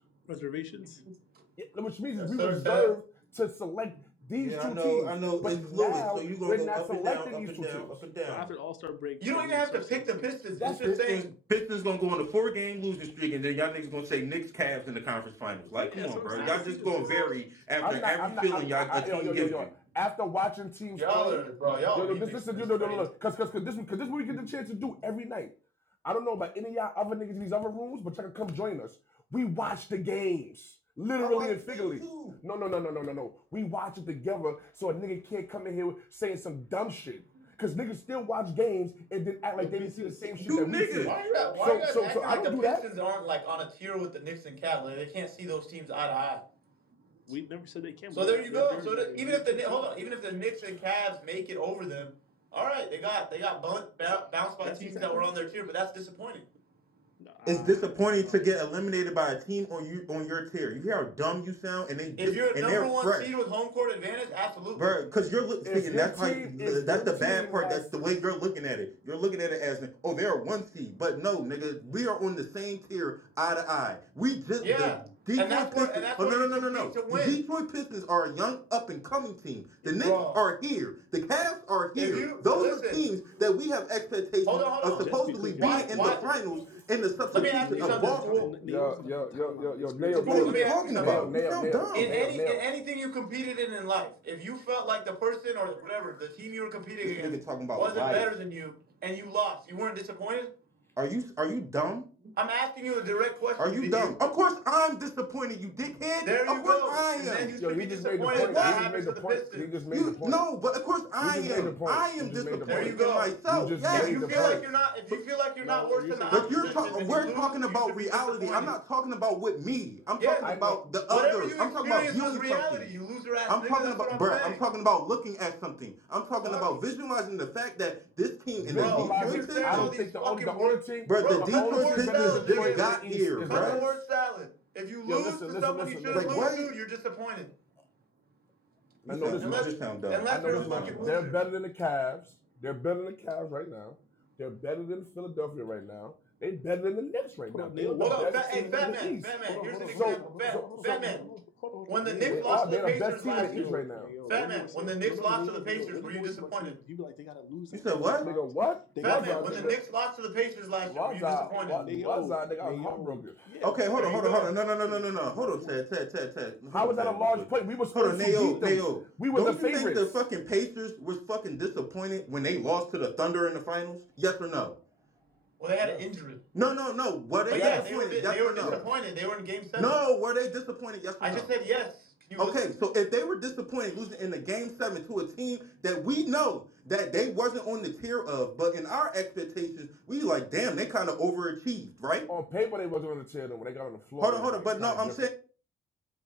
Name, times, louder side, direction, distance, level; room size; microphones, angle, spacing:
voice 1, 0.2-1.0 8.3-10.0 15.6-17.3 39.6-40.2 41.3-41.8 47.3-49.9 54.0-54.1 54.6-55.5 57.2-58.4 79.8-80.3 84.9-86.3 87.3-90.4 96.1-96.3 115.6-117.4 147.5-148.9 149.4-152.6 153.4-157.8 158.2-158.4 159.0-159.7 161.4-162.4 162.6-165.8 168.5-168.7, left 10 dB, 75° left, 0.6 m, -40 dB
voice 2, 1.6-3.0 3.3-4.0 4.3-5.1 5.4-6.2 6.5-7.9 10.6-10.8 17.8-19.7 19.9-21.4 22.0-25.5 26.0-28.9 29.3-32.0 32.4-37.2 37.6-39.9 40.2-41.1 41.7-42.8 65.7-67.8 88.6-90.7 91.0-91.8 92.1-92.6 107.6-110.4 111.2-112.9 113.5-114.6 120.4-120.8 128.7-131.0 131.4-133.8 135.1-136.2 139.1-139.6 140.3-142.2 142.6-144.0 144.4-146.1 146.4-149.2 150.0-150.2 150.5-151.0 152.3-154.1 158.2-158.8 159.0-159.7 160.9-163.2 166.7-168.8 169.2-170.0 175.8-176.0 177.5-177.8 178.6-178.8 192.3-194.4 194.8-195.1, left 2 dB, 10° left, 0.4 m, -33 dB
voice 3, 2.2-2.9 9.2-11.3 16.3-16.5 17.0-17.3 21.0-23.0 41.0-46.4 48.2-52.1 52.5-56.4 62.2-64.9 74.6-75.0 75.4-77.3 80.0-80.4 82.0-82.9 84.5-85.0 85.6-86.2 87.3-88.5 90.3-91.2 91.9-97.3 97.8-98.7 99.0-100.5 102.4-104.1 106.3-106.9 107.2-108.9 109.3-109.6 112.7-113.3 113.9-117.8 118.4-118.7 120.2-120.4 121.1-124.6 126.4-126.6 128.8-130.8 131.2-132.8 133.5-134.5 134.7-137.5 139.4-139.6 140.1-141.3 148.0-149.7 150.0-150.6 150.8-151.3 151.9-153.7 154.3-156.7 159.0-161.8 163.9-164.5 175.6-176.4 177.5-179.8 181.2-181.9 182.3-182.7, right 5 dB, 50° right, 1.2 m, -31 dB
voice 4, 4.4-8.4 10.8-11.2 11.5-19.7 31.2-32.3 40.5-41.1 57.5-63.2 64.8-74.9 75.3-75.9 76.2-86.6 86.9-88.2 90.1-92.2 97.0-98.2 101.0-102.0 103.6-107.5 108.3-108.8 109.9-114.6 116.3-122.6 123.5-129.9 131.1-133.8 136.1-136.7 139.1-140.2 140.6-141.1 157.7-158.3 163.6-167.4 167.9-169.0 169.4-174.7 176.5-178.8 179.8-181.4 182.4-192.3 194.2-195.3, right 1 dB, 15° right, 1.1 m, -30 dB
4.9 x 2.7 x 3.8 m
cardioid pair, 90°, 20 cm